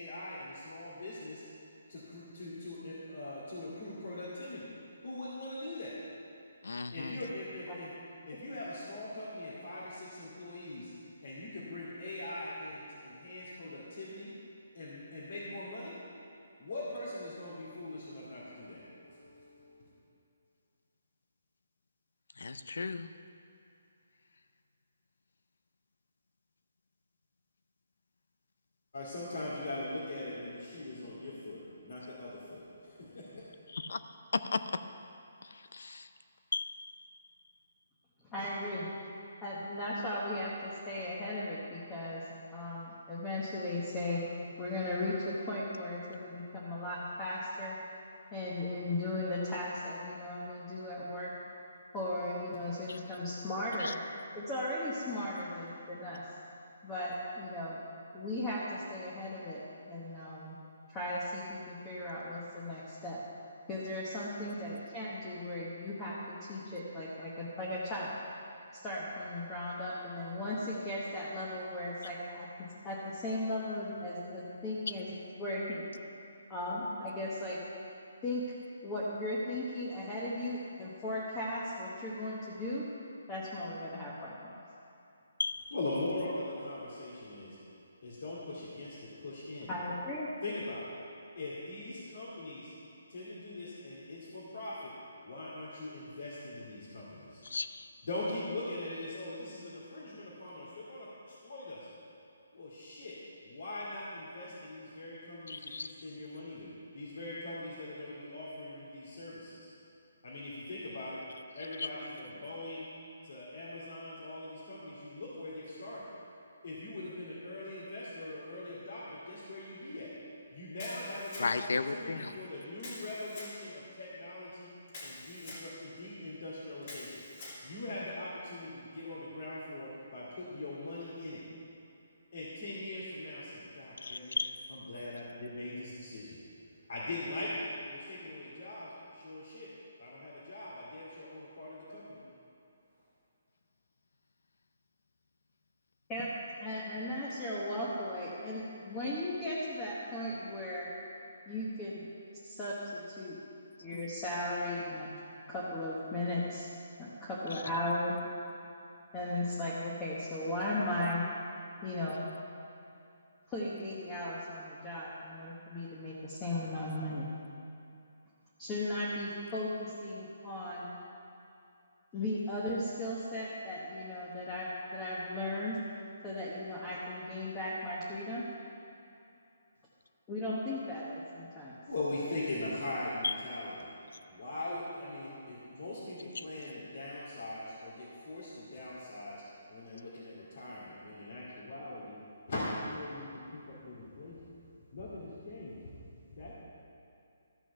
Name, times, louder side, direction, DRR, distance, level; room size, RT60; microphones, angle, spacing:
voice 1, 0.0-1.4 1.9-4.7 5.0-6.0 6.9-7.9 8.3-10.9 11.2-14.3 14.7-16.0 16.6-19.9 28.9-33.4 85.7-87.6 88.0-89.7 90.4-90.9 91.3-92.7 93.1-94.9 95.2-97.4 98.0-101.9 102.5-103.2 103.4-109.7 110.2-111.2 111.5-112.9 113.2-116.1 116.6-120.1 120.5-124.7 125.0-127.2 127.6-131.4 132.3-134.4 134.7-136.4 136.9-139.7 140.0-142.2 181.9-183.9 184.3-189.4 189.7-192.2 192.5-194.4 194.9-195.8 196.3-196.5, left 2 dB, 55° left, -9 dB, 2.6 m, -41 dB
voice 2, 6.6-7.2 22.4-23.1 33.7-34.0 34.3-34.6 35.5-36.1 36.5-36.9 52.9-53.0 53.8-53.9 85.4-85.7 97.4-97.9 105.5-105.9 111.8-111.9 121.4-122.3 134.0-134.5 153.9-154.1 157.5-157.6 183.2-183.3, left 4 dB, 75° left, 11 dB, 0.6 m, -35 dB
voice 3, 38.3-38.9 39.4-42.2 42.5-44.2 44.6-47.8 48.3-51.3 51.9-54.0 54.3-56.2 56.8-57.8 58.1-59.6 59.9-60.6 60.9-63.2 63.7-68.2 68.8-72.5 72.8-75.1 75.4-75.8 76.5-77.6 78.2-78.4 78.8-82.8 83.3-84.6 89.7-90.3 146.1-146.3 146.6-150.9 151.5-152.1 152.4-153.4 153.8-155.1 155.5-156.7 157.0-158.1 159.1-161.2 161.8-162.3 163.5-167.3 168.6-170.9 172.1-175.8 176.2-178.4 180.3-181.8, left 1 dB, 15° left, -7 dB, 1.2 m, -36 dB
Camera, 120.8-121.7 122.8-123.6 124.9-125.7 126.8-127.6, left 2 dB, 35° left, 3.0 m, -46 dB
14.0 x 6.1 x 6.8 m, 2.8 s
hypercardioid pair, 170°, 0 cm